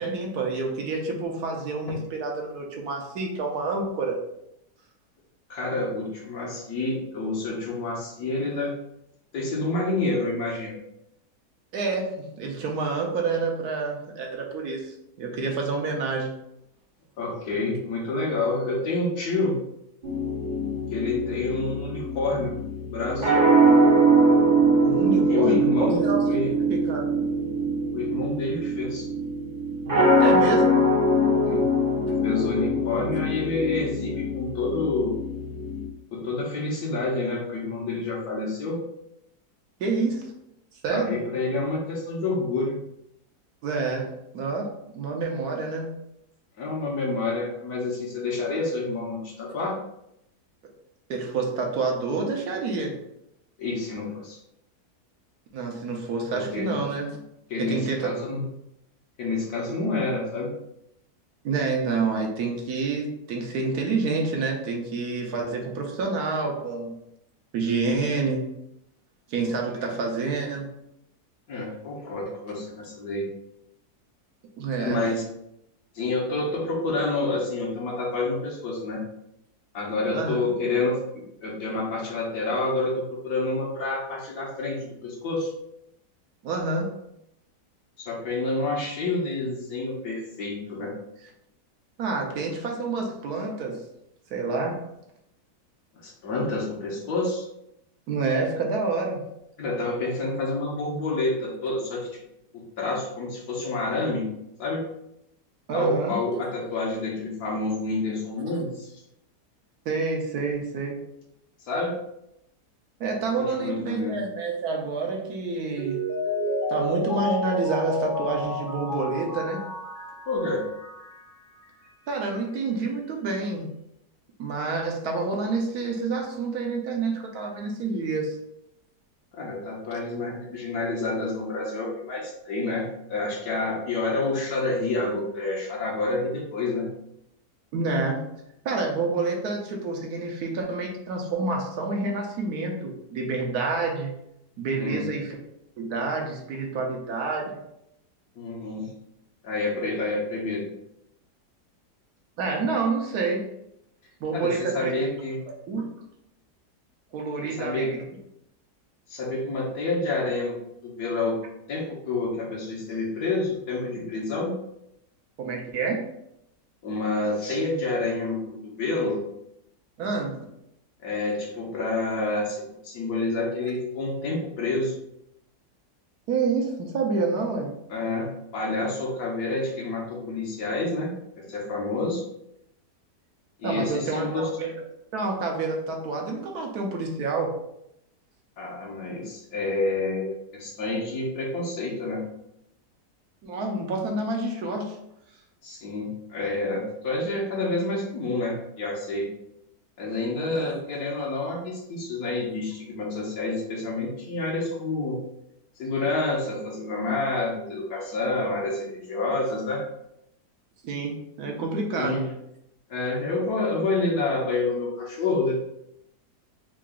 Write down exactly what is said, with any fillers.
limpa. E eu queria, tipo, fazer uma inspirada no meu tio Maci, que é uma âncora. Cara, o tio Maci, o seu tio Maci, ele deve ter sido um marinheiro, eu imagino. É, ele tinha uma âncora, era, pra, era por isso. Eu queria fazer uma homenagem. Ok, muito legal. Eu tenho um tio que ele tem um unicórnio no braço. Um unicórnio? O irmão, o, irmão, o irmão dele fez. É mesmo? Ele fez o unicórnio, aí ele exibe com, todo, com toda a felicidade, né? Porque o irmão dele já faleceu. Que isso? Sério? Aí pra ele é uma questão de orgulho. É, uma memória, né? É uma memória, mas assim, você deixaria seu irmão não te tatuar? Se ele fosse tatuador, eu deixaria. E se não fosse? Não, se não fosse, porque, acho que não, né? Porque nesse, ter... caso, porque nesse caso não era, sabe? Né, não, aí tem que, tem que ser inteligente, né? Tem que fazer com profissional, com higiene, quem sabe o que tá fazendo. É, concordo com você nessa daí. É. Mas, sim, eu tô, tô procurando, assim, eu tenho uma tatuagem no pescoço, né? Agora eu tô ah. querendo, eu tenho uma parte lateral, agora eu tô procurando uma pra parte da frente do pescoço. Aham. Uhum. Só que eu ainda não achei o desenho perfeito, né? Ah, tem de fazer umas plantas, sei lá. As plantas no pescoço? Não é, fica da hora. Eu tava pensando em fazer uma borboleta toda, só que tipo, o traço como se fosse um arame, sabe? Uhum. A, a tatuagem daquele famoso Whindersson Nunes. Sei, sei, sei. Sabe? É, tá rolando aí na internet agora que tá muito marginalizada as tatuagens de borboleta, né? Por quê? Cara, eu não entendi muito bem, mas tava rolando esse, esses assuntos aí na internet que eu tava vendo esses dias. Cara, tatuagens marginalizadas no Brasil é o que mais tem, né? Eu acho que a pior é o Xadaria, é Xaragora e depois, né? Né? Cara, borboleta, tipo, significa meio que transformação e renascimento, liberdade, beleza hum. e felicidade, espiritualidade. Uhum. Aí é proibido. Aí é proibido. É, não, não sei. Borboleta você sabia que colorida, sabia, sabia que uma teia de aranha pelo tempo que a pessoa esteve presa, o tempo de prisão? Como é que é? Uma teia de aranha no cotovelo ah. é tipo pra simbolizar que ele ficou um tempo preso. Que isso? Não sabia não, ué. É, palhaço ou caveira de que matou policiais, né? Esse é famoso. E não, mas esse eu tenho uma, tem uma caveira tatuada e nunca matei um policial. Ah, mas é questões de preconceito, né? Não, não posso andar mais de short. Sim, é, a tatuagem é cada vez mais comum, né? E eu sei. Mas ainda, querendo ou não, há resquícios, né, de estigmas sociais, especialmente em áreas como segurança, forças armadas, educação, áreas religiosas, né? Sim, é complicado. Sim. É, eu, vou, eu vou ali dar banho no meu cachorro,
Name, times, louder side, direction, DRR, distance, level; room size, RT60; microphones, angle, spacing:
voice 1, 0.0-4.2 11.7-16.3 24.8-26.2 26.5-27.0 30.2-30.8 39.8-40.2 40.8-41.2 43.6-44.1 44.3-46.0 51.1-53.0 55.5-57.2 57.6-58.2 61.4-67.0 67.5-68.4 69.3-70.7 74.6-75.0 80.1-80.4 86.4-86.9 92.0-93.8 94.3-94.8 98.1-99.3 105.7-106.2 109.9-111.0 113.0-116.0 116.7-119.6 122.1-123.7 124.4-128.4 137.7-138.2 138.6-144.1 144.6-145.4 145.8-147.6 152.4-153.4 154.2-154.9 155.7-155.9 157.1-158.0 165.4-166.0 170.0-170.3 176.3-177.7 183.6-184.7 185.1-187.5 193.4-195.0 200.5-200.8 210.8-212.2, right 3 dB, 70° right, 1 dB, 1.1 m, -28 dB
voice 2, 5.5-8.7 9.3-10.8 17.2-19.6 20.9-22.5 22.8-23.3 25.3-26.5 27.9-29.1 31.4-31.7 32.1-35.2 36.1-38.8 40.9-42.8 46.6-49.8 53.6-54.4 56.3-56.7 57.5-58.4 59.2-60.5 69.4-69.5 71.5-73.3 74.8-75.2 75.9-79.0 79.7-85.5 88.0-90.9 96.0-97.5 99.6-102.2 102.5-104.3 104.6-104.8 105.7-108.9 111.7-112.0 113.4-114.2 120.3-120.6 129.3-136.9 144.7-145.1 148.4-148.9 149.4-150.6 154.3-155.4 157.4-157.9 159.1-161.4 161.7-164.5 166.8-169.2 171.0-174.9 177.9-182.2 183.6-184.5 188.6-192.2 195.6-199.3 200.0-205.2 205.8-209.8 212.0-212.2 212.9-215.6, left 3 dB, 65° left, -2 dB, 1.3 m, -28 dB
sound 1, 20.0-35.8, right 1 dB, 45° right, 0.5 m, -22 dB
Mallet percussion, 115.8-121.3 121.6-121.7, equal, 90° left, 1.6 m, -30 dB
3.8 x 2.3 x 3.5 m, 0.80 s
omnidirectional pair, 1.8 m